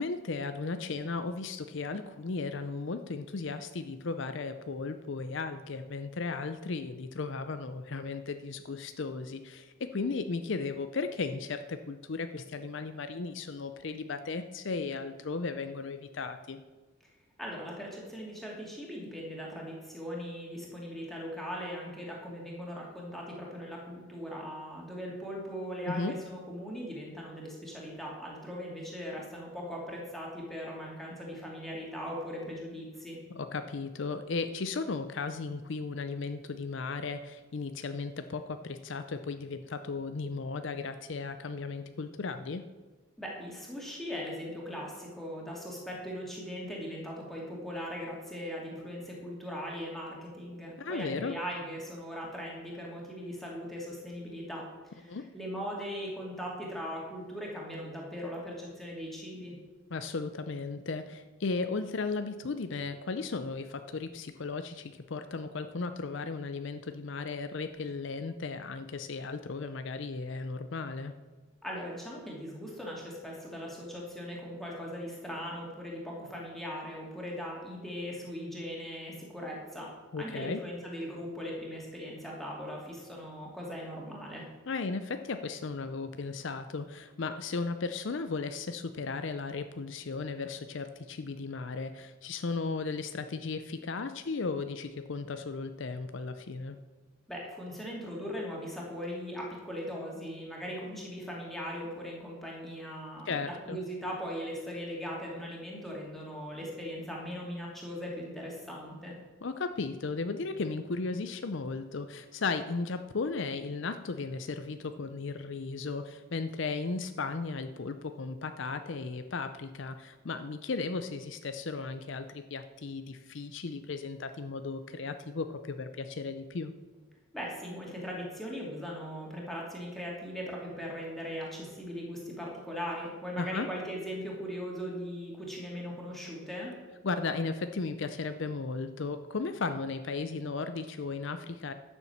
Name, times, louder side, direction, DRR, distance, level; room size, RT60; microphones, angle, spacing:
voice 1, 0.0-16.6 25.9-26.2 33.3-42.6 50.8-51.4 55.1-55.3 59.9-71.1 80.1-80.6 84.7-96.7 103.3-103.8 109.4-126.7 133.4-133.7 137.0-141.7, left 4 dB, 55° left, 9 dB, 0.5 m, -35 dB
voice 2, 17.4-33.2 43.2-59.5 71.6-79.9 80.2-84.4 97.3-109.1 127.3-136.7, equal, ahead, -4 dB, 2.7 m, -39 dB
11.5 x 7.0 x 7.1 m, 1.3 s
head